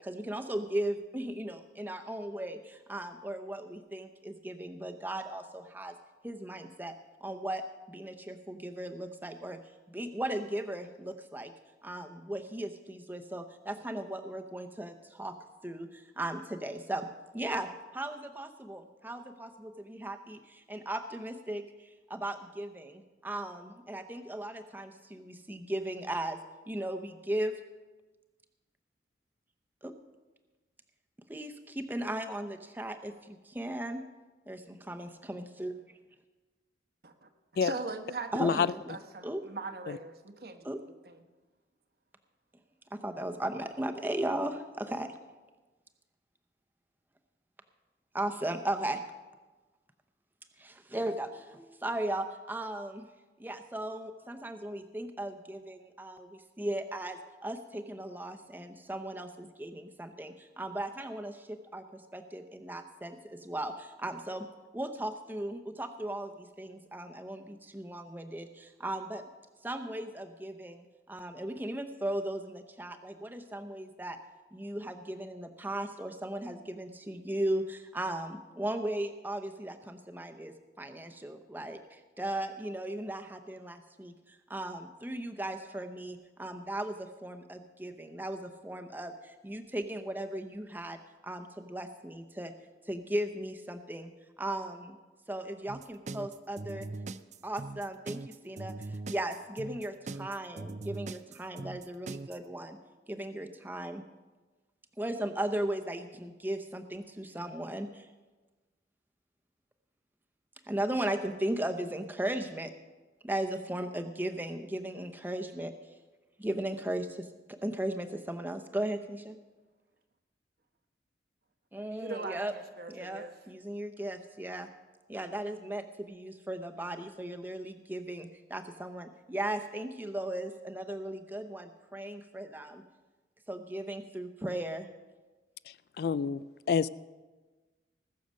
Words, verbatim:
because we can also give, you know, in our own way, um, or what we think is giving, but God also has his mindset on what being a cheerful giver looks like, or be, what a giver looks like, um, what he is pleased with. So that's kind of what we're going to talk through um, today. So yeah, how is it possible? How is it possible to be happy and optimistic about giving? Um, and I think a lot of times too, we see giving as, you know, we give. Oh, please keep an eye on the chat if you can. There's some comments coming through. Yeah. So oh, uh, moderators, we can't do anything. I thought that was automatic. My bad, y'all. Okay. Awesome. Okay. There we go. Sorry, y'all. Um, yeah, so sometimes when we think of giving, uh, we see it as us taking a loss and someone else is gaining something. Um, but I kind of want to shift our perspective in that sense as well. Um, so we'll talk through we'll talk through all of these things. Um, I won't be too long-winded. Um, but some ways of giving, um, and we can even throw those in the chat. Like, what are some ways that you have given in the past or someone has given to you? Um, one way, obviously, that comes to mind is financial. Like, duh, you know, even that happened last week. Um, through you guys, for me, um, that was a form of giving. That was a form of you taking whatever you had um, to bless me, to, to give me something. Um, so if y'all can post other... Awesome. Thank you, Sina. Yes, giving your time. Giving your time. That is a really good one. Giving your time. What are some other ways that you can give something to someone? Another one I can think of is encouragement. That is a form of giving. Giving encouragement. Giving encourage to, encouragement to someone else. Go ahead, Kanisha. Mm, yep. Yep. Using your gifts. Yeah. Yeah, that is meant to be used for the body. So you're literally giving that to someone. Yes, thank you, Lois. Another really good one, praying for them. So giving through prayer. Um, as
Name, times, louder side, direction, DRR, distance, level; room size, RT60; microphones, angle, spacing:
voice 1, 0.0-2.6 2.9-5.9 6.2-6.9 7.2-7.6 7.9-9.6 9.9-11.5 11.8-15.3 15.6-15.9 16.2-17.1 17.3-17.7 17.9-20.4 20.7-21.6 22.1-22.9 23.2-26.4 26.7-27.5 29.8-29.9 31.3-31.5 31.8-33.1 33.5-34.0 34.5-34.6 34.9-35.7 38.3-38.9 39.2-39.4 40.6-40.8 42.9-45.1 48.1-49.0 50.9-51.3 51.5-53.0 53.4-56.3 56.6-61.8 62.1-63.2 63.4-63.7 64.0-64.5 64.7-66.3 66.6-68.5 68.8-69.2 69.6-70.8 71.1-74.2 74.5-81.8 82.2-84.1 84.5-86.9 87.2-89.1 89.4-91.0 91.2-92.5 92.9-94.1 94.4-94.9 95.3-96.9 97.4-98.7 99.1-99.9 100.2-102.8 103.1-104.0 105.0-107.9 110.7-112.7 113.2-115.7 116.4-117.1 117.6-119.3 121.7-122.5 122.9-124.7 125.1-132.8 133.5-134.9, right 1 dB, 10° right, 6 dB, 0.8 m, -36 dB
voice 2, 37.0-40.7 41.0-41.1 121.9-123.3, right 3 dB, 60° right, 7 dB, 1.1 m, -40 dB
sound 1, 95.7-102.4, right 3 dB, 40° right, 0.4 m, -41 dB
voice 3, 136.0-136.4 136.7-136.9, left 6 dB, 60° left, 17 dB, 0.3 m, -27 dB
20.0 x 6.7 x 6.4 m, 1.3 s
head